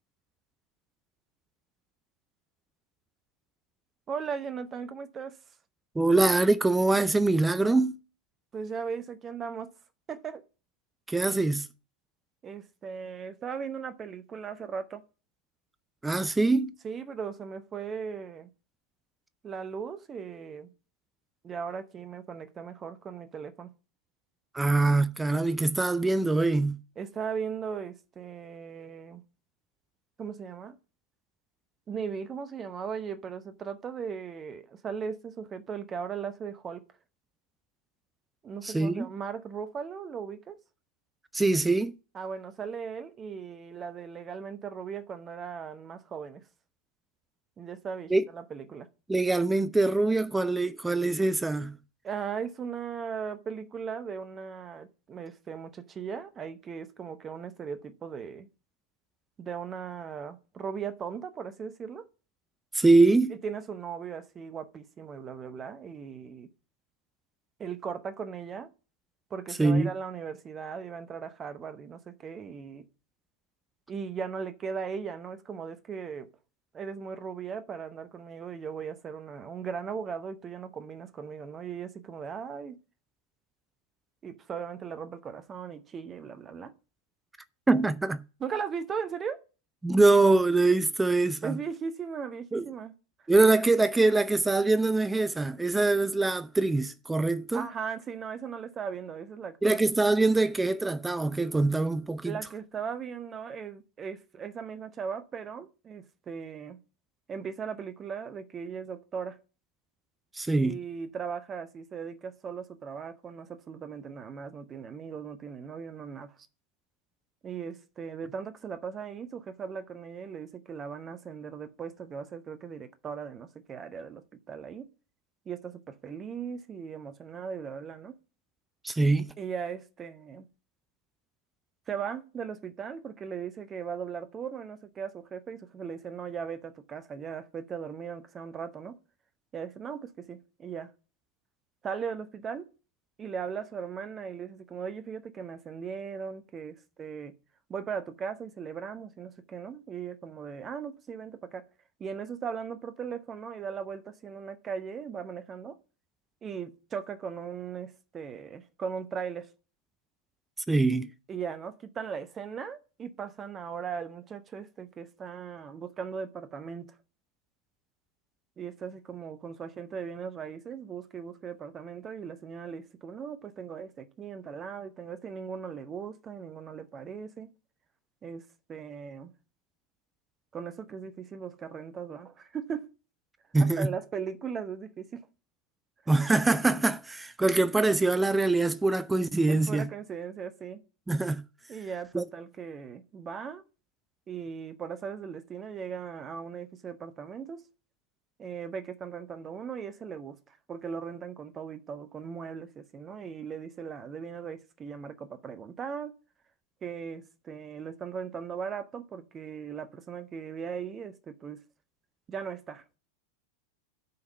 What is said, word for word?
Hola, Jonathan, ¿cómo estás? Hola Ari, ¿cómo va ese milagro? Pues ya ves, aquí andamos. ¿Qué haces? Este, estaba viendo una película hace rato. Ah, sí. Sí, pero se me fue la luz y, y ahora aquí me conecté mejor con mi teléfono. Ah, caramba, ¿y qué estabas viendo hoy? Estaba viendo este, ¿cómo se llama? Ni vi cómo se llamaba, oye, pero se trata de, sale este sujeto, el que ahora la hace de Hulk. No sé cómo se llama, Sí, Mark Ruffalo, ¿lo ubicas? sí, sí. Ah, bueno, sale él y la de Legalmente Rubia cuando eran más jóvenes. Ya está viejita Le- la película. Legalmente rubia, ¿cuál, e- cuál es esa? Ah, es una película de una este, muchachilla, ahí que es como que un estereotipo de, de una rubia tonta, por así decirlo. Y Sí, tiene a su novio así guapísimo y bla, bla, bla. Y él corta con ella porque se va a ir a sí. la universidad y va a entrar a Harvard y no sé qué. Y y ya no le queda a ella, ¿no? Es como de es que eres muy rubia para andar conmigo y yo voy a ser una, un gran abogado y tú ya no combinas conmigo, ¿no? Y ella así como de, ay, y pues obviamente le rompe el corazón y chilla y bla, bla, bla. ¿Nunca la has visto? ¿En serio? No, no he visto Es esa. viejísima, viejísima. Pero la que, la que, la que estabas viendo no es esa. Esa es la actriz, ¿correcto? Ajá, sí, no, eso no la estaba viendo, esa es la Y la que actriz. estabas viendo de qué se trataba, ok, contame un La poquito. que estaba viendo es, es esa misma chava, pero este empieza la película de que ella es doctora. Sí, Y trabaja así, se dedica solo a su trabajo, no hace absolutamente nada más, no tiene amigos, no tiene novio, no nada. Y este, de tanto que se la pasa ahí, su jefe habla con ella y le dice que la van a ascender de puesto, que va a ser creo que directora de no sé qué área del hospital ahí. Y está súper feliz y emocionada y bla, bla, bla, ¿no? sí, Y ya este, se va del hospital porque le dice que va a doblar turno y no sé qué a su jefe y su jefe le dice, no, ya vete a tu casa, ya vete a dormir aunque sea un rato, ¿no? Y ella dice, no, pues que sí, y ya. Sale del hospital y le habla a su hermana y le dice así como, oye, fíjate que me ascendieron, que este, voy para tu casa y celebramos y no sé qué, ¿no? Y ella como de, ah, no, pues sí, vente para acá. Y en eso está hablando por teléfono y da la vuelta así en una calle, va manejando y choca con un, este, con un tráiler. sí. Y ya, ¿no? Quitan la escena y pasan ahora al muchacho este que está buscando departamento. Y está así como con su agente de bienes raíces, busca y busca departamento y la señora le dice como, no, pues tengo este aquí en tal lado y tengo este y ninguno le gusta y ninguno le parece. Este, con eso que es difícil buscar rentas, ¿va? Hasta en las películas es difícil. Cualquier parecido a la realidad es pura Es pura coincidencia. coincidencia, sí. Y ya total que va y por azares del destino llega a un edificio de departamentos, eh, ve que están rentando uno y ese le gusta, porque lo rentan con todo y todo, con muebles y así, ¿no? Y le dice la de bienes raíces que ya marcó para preguntar, que este, lo están rentando barato porque la persona que ve ahí, este, pues ya no está.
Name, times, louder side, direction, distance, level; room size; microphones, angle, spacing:
voice 1, 4.1-5.4 8.5-9.7 10.1-10.4 12.4-15.0 16.8-18.5 19.4-20.7 21.4-23.7 27.0-29.2 30.2-30.8 31.9-36.8 38.4-40.6 42.1-46.4 47.6-48.9 52.0-58.5 59.4-62.0 63.4-66.5 67.6-68.7 69.3-72.9 73.9-76.3 76.7-82.8 84.2-86.7 88.4-89.4 91.4-92.9 97.5-99.8 102.2-106.8 107.3-109.4 110.6-116.3 117.4-124.9 125.5-128.2 129.4-130.5 131.9-139.0 139.5-140.9 141.8-142.7 143.2-147.3 147.7-151.7 152.0-155.8 156.4-159.5 161.3-166.9 168.6-177.5 178.2-179.3 180.5-182.9 183.6-185.3 189.5-190.8 191.7-193.6 194.3-197.7 198.4-200.4 200.7-206.2 206.8-211.6 212.3-213.0, right 6 dB, 25° right, 0.8 m, -38 dB
voice 2, 6.0-8.0 11.1-11.7 16.0-16.7 24.5-26.8 38.6-39.1 41.3-41.9 48.1-48.2 49.1-51.8 62.7-63.3 69.6-69.9 87.7-88.2 89.8-91.6 92.5-92.6 93.3-97.7 99.6-102.4 110.4-110.8 128.8-129.3 160.7-161.1 183.5-183.9 186.1-189.9 191.1-191.4 192.1-192.2, right 2 dB, 10° right, 0.4 m, -24 dB
9.4 x 3.6 x 6.6 m
figure-of-eight pair, 90°, 0 cm